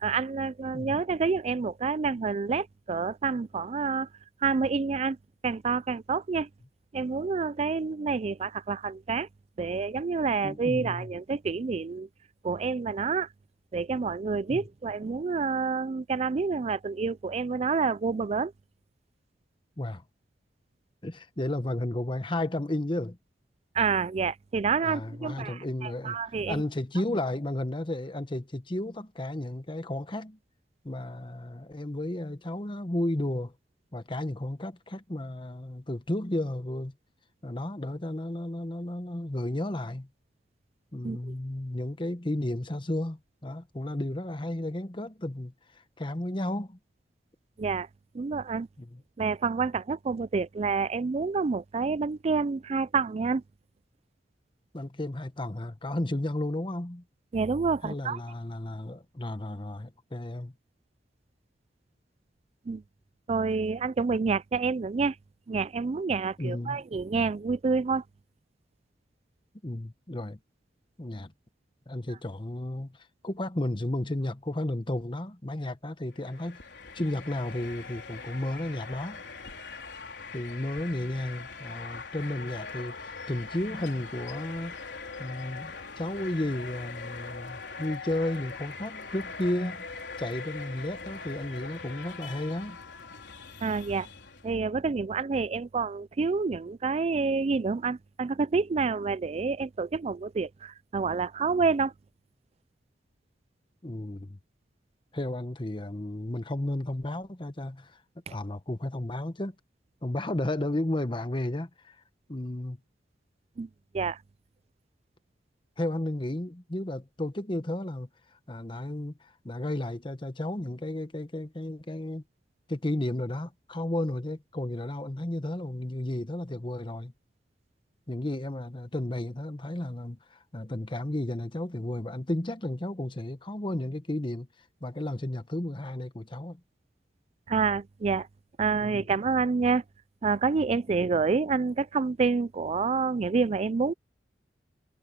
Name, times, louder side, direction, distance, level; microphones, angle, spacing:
voice 1, 0.0-4.1 4.4-5.2 5.4-6.5 6.9-9.3 9.6-12.1 12.4-13.3 13.7-18.5 23.8-26.6 41.0-41.3 47.6-47.9 48.1-48.7 49.2-53.4 57.3-58.2 62.7-62.8 63.3-65.2 65.5-68.0 93.6-94.1 94.4-101.9 113.6-113.7 113.9-114.2 137.5-138.3 138.6-139.8 140.2-143.9, right 4 dB, 35° right, 0.4 m, -28 dB
voice 2, 10.4-11.1 14.5-14.6 19.8-20.0 21.0-23.2 24.8-26.2 26.5-30.4 30.8-33.5 33.9-36.9 37.4-40.1 40.9-46.8 48.8-49.0 54.7-57.0 57.8-60.5 66.4-66.8 69.6-70.4 71.0-71.3 71.9-76.6 76.9-79.2 80.3-84.8 85.2-89.8 90.2-92.8 103.8-104.4 105.1-108.0 108.3-109.5 110.0-111.9 112.3-112.8 115.8-122.2 122.7-127.1 128.1-134.5 134.8-136.6 138.8-139.0, left 1 dB, 30° left, 1.1 m, -33 dB
sound 1, 76.1-94.6, left 4 dB, 80° left, 3.9 m, -42 dB
head